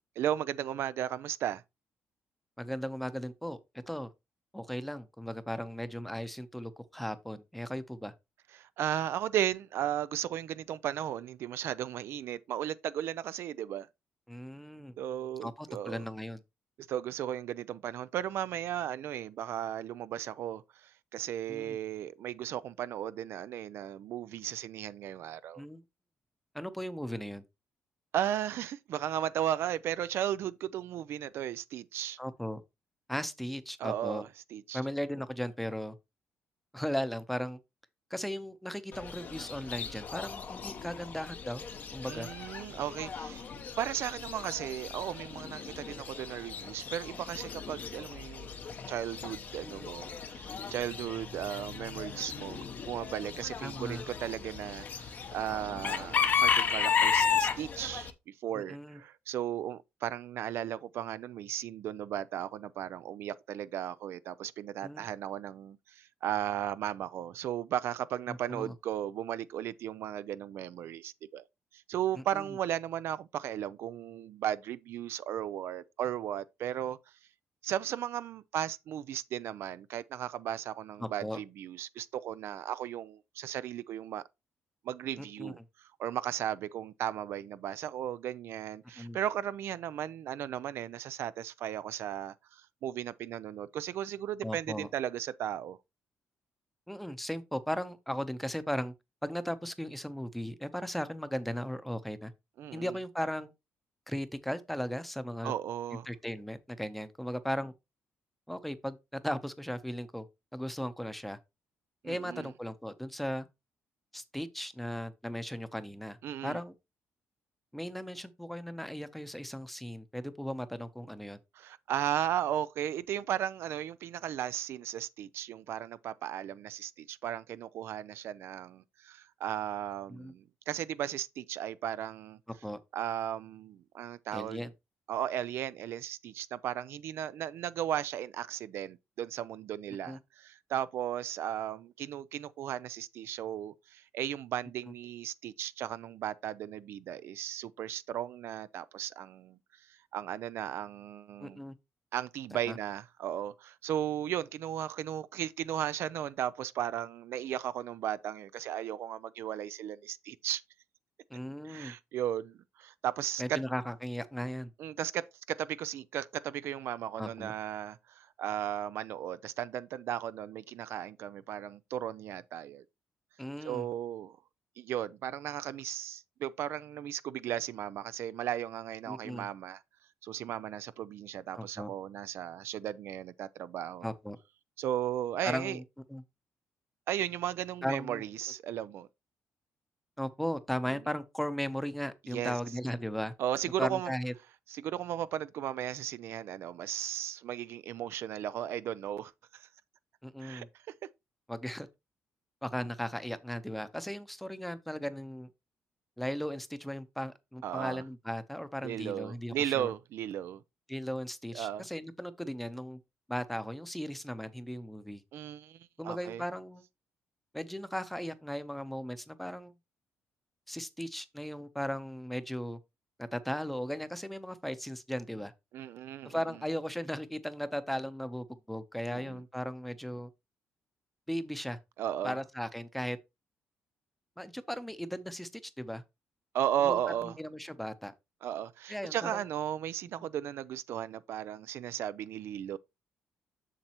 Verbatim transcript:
Hello, magandang umaga, kamusta? Magandang umaga din po. Eto, okey lang. Kumbaga parang medyo maayos yung tulog ko kahapon. Eh, kayo po ba? Ah, ako din, ah, gusto ko yung ganitong panahon, hindi masyadong mainit, maulan tag-ulan na kasi, 'di ba? Hmm, So, opo, tag-ulan oo, na ngayon. gusto gusto ko yung ganitong panahon. Pero mamaya ano, eh, baka lumabas ako kasi Hmm, may gusto akong panoorin na ano, eh, na movie sa sinehan ngayong araw. hmm. Ano po yung movie na yun? Ah, baka nga matawa ka, eh, pero childhood ko 'tong movie na 'to, eh, Stitch. Opo. Ah, Stitch, Oo, opo. Stitch. Familiar din ako diyan pero wala lang, parang kasi yung nakikita kong reviews online diyan parang hindi kagandahan daw, kumbaga. Hmm, okey. Para sa'kin naman kasi, oo, may mga nakita din ako dun na reviews, pero iba kasi kapag alam mo yung childhood ano mo, childhood, ah, memories mo bumabalik kasi favorite Tama, ko talaga na, ah, cartoon character si Stitch before. mm. So, um, parang naalala ko pa nga nun may scene dun na bata ako na parang umiyak talaga ako, eh, tapos Hmm, pinatatahan ako ng, ah, mama ko. So, baka kapag napanood opo, ko bumalik ulit yung mga ganong memories, 'di ba? So, parang mm. wala naman na akong pakialam kung bad reviews or what or what, pero sa sa mga past movies din naman kahit nakakabasa ako ng bad Opo, reviews, gusto ko na ako yung sa sarili ko yung ma mag-review mm, or makasabi kung tama ba yung nabasa ko, ganyan. mm. Pero karamihan naman ano naman, eh, nasa-satisfy ako sa movie na pinanonood ko. Siguro siguro depende din Opo. talaga sa tao. Mm, same po. Parang ako din kasi parang 'pag natapos ko yung isang movie, eh, para sa'kin maganda na or okey na. Hindi ako Mm, yung parang critical talaga sa mga oo. entertainment na ganyan. Kumbaga parang okey 'pag natapos ko siya feeling ko nagustuhan ko na siya. Eh, matanong Mm, ko lang po, dun sa Stitch na na-mention niyo kanina, mm. parang may na-mention po kayo na naiyak kayo sa isang scene. Puwede po ba matanong kung ano yun? Ah, okey. Ito yung parang ano, yung pinaka-last scene sa Stitch, yung parang nagpapaalam na si Stitch, parang kinukuha na siya ng, um, Hmm, kasi 'di ba si Stitch ay parang, opo, um, anong tawag Alien. oo, alien, alien si Stitch na parang hindi na na nagawa siya in accident dun sa mundo nila. Mm, Tapos, um, kinu kinukuha na si Stitch. So, eh, yung bonding mm, ni Stitch tsaka nung bata dun na bida is super strong na tapos ang ang ano na, ang mm. ang tibay Tama, na, oo. So yun, kinuha kinu ki kinuha siya nun tapos parang naiyak ako nung batang yun kasi ayoko nga maghiwalay sila ni Stitch, hmm. yun. Tapos Medyo kat nakakakiyak nga yan. hmm, ta's kat katabi ko si ka katabi ko yung mama ko nun na, Opo. ah, manood ta's tandang-tanda ko nun may kinakain kami parang turon yata yun. So, Hmm, iyon parang nakaka-miss do parang na-miss ko bigla si mama kasi malayo nga ngayon ako kay mm, mama. So, si mama nasa probinsya tapos opo, ako nasa siyudad ngayon nagtatrabaho. opo. So, ay Parang ay mm, ayun yung mga gano'ng parang memories alam mo. opo, tama yan, parang core memory nga yung tawag Yes. nila, 'di ba? Oo, Yung siguro parang kung kahit siguro kung mapapanood ko mamaya sa sinehan ano mas magiging emotional ako, I don't know. mm, 'wag baka nakakaiyak nga, 'di ba? Kasi yung story nga talaga ng Lilo and Stitch ba yung pa yung Oo, pangalan ng bata or parang Lilo, Lilo, hindi ako Lilo, sure. Lilo, Lilo and Stitch, oo. kasi napanood ko din yan nung bata ako, yung series naman, hindi yung movie. Hmm, Kumbaga yung okey. parang medyo nakakaiyak nga yung mga moments na parang si Stitch na yung parang medyo natatalo o ganyan, kasi may mga fight scenes diyan, 'di ba? Mm, Na parang mm. ayoko siyang nakikitang natatalong nabubugbog kaya Mm, yun parang medyo baby siya para oo. sa'kin kahit medyo parang may edad na si Stitch, 'di ba? Oo, Kumbaga parang oo, hindi naman siya bata. oo. Kaya At yun saka parang ano, may scene ako dun na nagustuhan na parang sinasabi ni Lilo.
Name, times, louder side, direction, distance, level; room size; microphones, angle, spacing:
voice 1, 0.2-1.6 8.5-13.9 15.0-16.0 16.9-25.6 28.1-32.2 33.8-34.8 42.0-43.5 43.8-48.5 48.9-71.4 71.7-77.0 77.6-84.2 84.8-95.8 102.6-102.9 105.4-106.1 112.0-112.5 116.2-116.6 121.5-132.4 132.9-134.6 135.1-149.6 149.9-151.6 152.1-160.6 161.6-163.6 164.8-172.8 173.6-174.4 174.8-179.8 180.2-184.1 184.8-185.8 187.1-189.1 192.3-192.6 193.4-194.1 194.7-199.7 200.4-200.6 207.6-208.0 208.8-210.6 211.5-211.9 215.3-215.8 216.0-216.4 225.7-226.4 229.1-229.4 232.0-232.3 236.5-237.4 238.4-242.8, right 11 dB, 70° right, 0.4 m, -35 dB
voice 2, 2.6-3.6 3.9-4.1 4.5-8.1 14.3-14.9 15.4-16.4 21.5-21.8 25.6-25.8 26.5-27.4 32.2-32.6 33.1-34.2 34.7-35.9 36.7-37.6 38.1-41.6 41.9-42.3 49.6-49.9 53.6-54.0 58.5-59.0 64.8-65.0 68.3-68.7 72.2-72.6 81.0-81.4 85.2-85.6 89.0-89.2 94.4-94.9 96.9-98.9 99.2-102.3 102.7-103.5 104.1-105.5 106.1-107.7 108.5-110.3 110.5-111.4 112.0-113.5 114.1-116.2 116.4-116.7 117.7-121.4 130.1-130.3 132.6-132.8 134.3-134.7 140.0-140.2 151.4-151.8 152.7-152.8 161.3-161.9 163.4-164.7 167.2-167.5 173.4-173.8 179.1-179.5 181.5-181.9 184.0-184.4 185.4-185.8 186.1-186.2 187.8-188.2 190.2-193.3 193.8-194.3 200.2-200.7 201.5-201.9 202.6-205.5 206.2-209.9 210.9-213.0 213.3-215.2 216.0-216.8 217.5-219.7 220.7-222.8 223.2-225.5 226.2-230.3 231.3-231.8 232.2-233.2 234.4-236.0 236.8-238.1 238.9-239.4 240.2-240.3, equal, 5° left, 0.7 m, -37 dB
Chicken rooster / Bird, 38.9-58.1, left 6 dB, 45° left, 0.8 m, -34 dB
7.3 x 6.6 x 2.9 m
cardioid pair, 125°, 4 cm